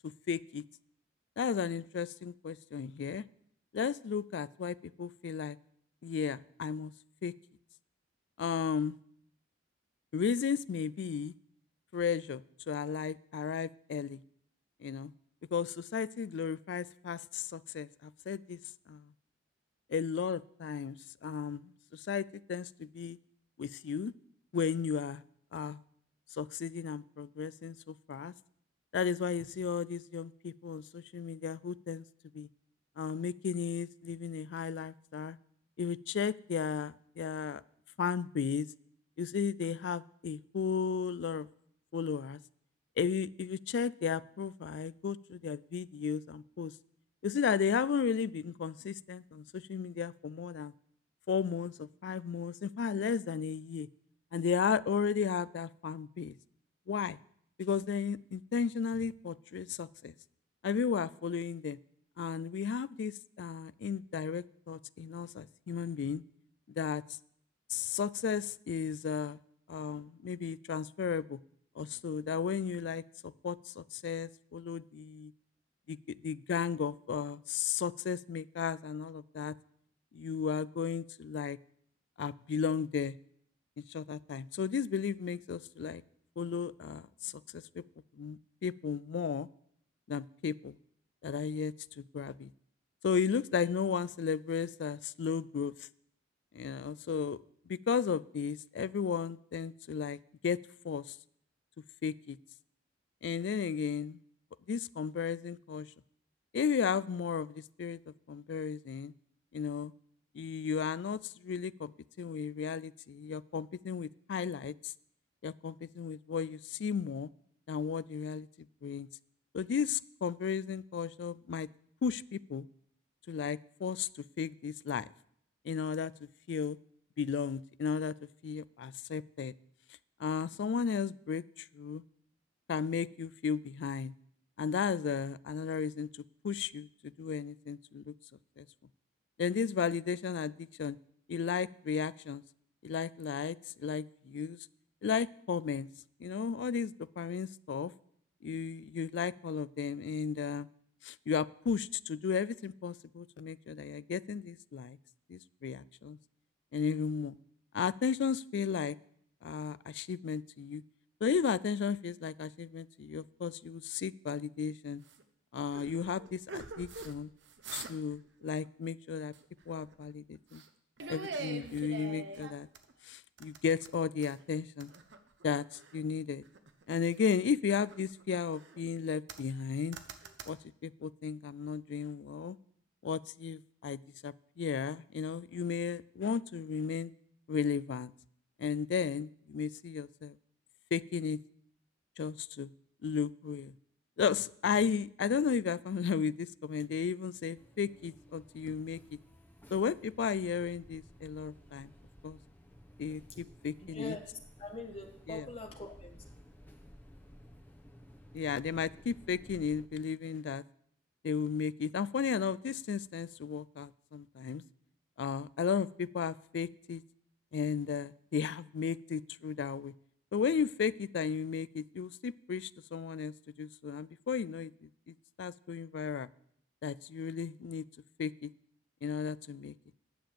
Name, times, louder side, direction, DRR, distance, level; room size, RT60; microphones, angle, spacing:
voice 1, 0.3-0.6 1.4-3.2 3.7-5.6 6.0-6.9 7.2-7.3 8.4-9.0 10.1-11.3 11.9-14.2 14.8-15.1 15.5-18.6 18.9-19.1 19.9-21.0 21.2-23.2 23.6-24.1 24.5-25.2 25.5-25.8 26.4-28.3 28.9-32.0 32.3-32.5 33.0-35.4 35.8-37.6 38.0-38.7 39.2-41.5 41.9-42.4 43.0-46.7 47.2-50.7 51.3-53.9 54.3-56.4 56.9-57.2 57.6-60.1 60.6-61.8 62.2-66.2 66.8-67.0 67.7-69.4 69.7-71.4 71.8-75.3 75.9-76.0 76.2-79.6 80.1-81.6 82.2-83.2 83.9-86.0 86.4-87.8 88.2-89.5 90.1-90.8 91.2-92.5 93.0-95.9 96.5-97.4 97.7-100.2 100.4-100.6 100.8-101.2 102.0-102.4 103.2-104.2 104.7-105.9 106.5-108.0 108.3-109.1 109.5-109.9 110.3-111.9 112.2-114.9 115.4-117.3 117.7-118.5 118.8-119.1 119.5-121.7 122.0-122.7 123.3-125.1 125.6-126.1 126.5-126.8 127.2-128.1 128.4-129.5 130.2-132.0 132.7-134.1 134.6-138.1 138.6-138.7 139.4-141.0 141.3-142.4 142.8-144.7 145.0-145.9 146.2-147.9 148.4-150.7 151.0-155.0 155.3-156.2 156.7-157.4 157.7-159.0 159.4-160.8 161.2-165.0 165.5-167.3 167.7-169.3 169.7-170.6 171.1-172.7 173.0-174.9 175.4-175.6 175.9-176.4 176.9-180.0 180.5-180.6 180.8-182.6 183.0-187.1 187.5-188.1 188.6-190.4 190.9-191.4 192.2-192.7 193.0-193.7 194.2-199.0 199.7-201.9 202.2-202.4 203.0-204.2 205.3-205.5 208.3-210.6 211.2-214.6 215.2-217.0 217.5-219.9 220.3-224.7 225.1-226.3 226.8-227.8 228.2-228.5 229.0-229.7, left 6 dB, 65° left, 20 dB, 0.3 m, -34 dB
sound 1, 165.1-165.2 165.7-167.2 167.5-168.2 168.4-168.7 169.3-170.1 170.5-170.7 171.0-172.9 173.4-174.4 174.8-176.0 176.4-177.2 177.7-178.8 179.3-179.6 179.9-180.5, right 4 dB, 65° right, 0.9 m, -44 dB
sound 2, 197.6-209.9, equal, 10° left, 0.9 m, -57 dB
voice 2, 203.8-204.3 204.6-206.2, left 2 dB, 30° left, 3 dB, 1.6 m, -44 dB
10.5 x 6.8 x 7.5 m, 0.67 s
head